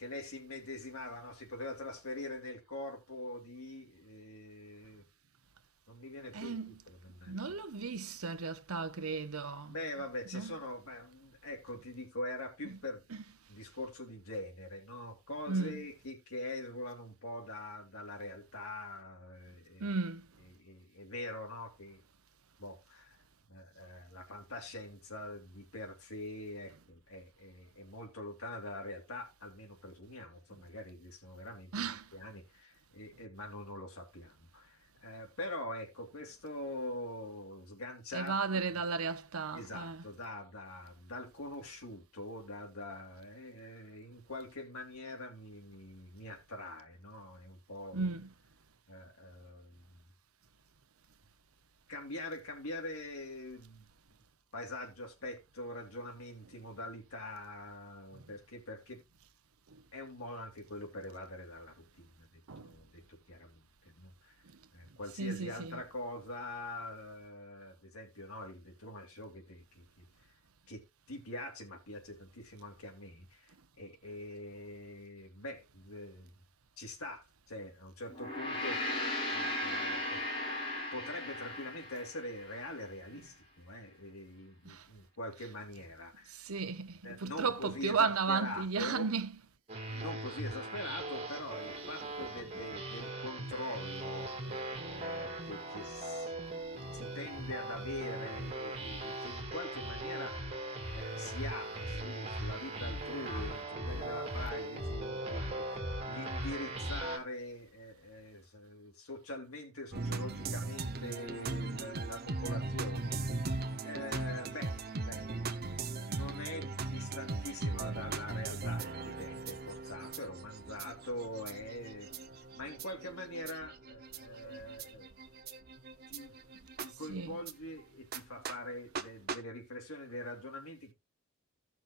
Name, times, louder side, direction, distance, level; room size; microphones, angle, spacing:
voice 1, 0.0-5.0 5.9-7.5 9.7-13.0 13.5-19.9 20.4-22.0 22.6-23.2 23.5-38.8 39.5-48.1 48.9-50.1 51.9-53.9 54.5-59.0 59.9-64.4 64.7-70.1 70.7-76.3 76.8-80.2 80.9-86.4 87.0-89.1 89.8-96.3 96.9-100.5 100.9-114.7 115.0-115.2 116.1-122.1 122.5-125.1 126.1-126.3 126.8-130.9, left 1 dB, 90° left, 2.9 m, -44 dB
voice 2, 6.3-6.8 7.3-9.7 10.3-10.6 12.6-12.8 15.5-15.8 19.8-20.3 31.7-32.1 38.1-40.0 47.9-48.3 62.5-62.7 65.2-65.8 84.6-84.9 86.4-89.3 103.9-104.0 127.1-127.4, right 4 dB, 85° right, 0.8 m, -35 dB
Gong, 78.1-82.7, left 1 dB, 25° left, 2.9 m, -37 dB
sound 1, 89.7-107.2, right 1 dB, 30° right, 2.3 m, -39 dB
Always sunshine, 109.9-127.5 128.1-128.2 128.5-128.6 129.0-129.1 129.3-129.4, right 3 dB, 45° right, 0.9 m, -39 dB
16.5 x 6.0 x 2.5 m
head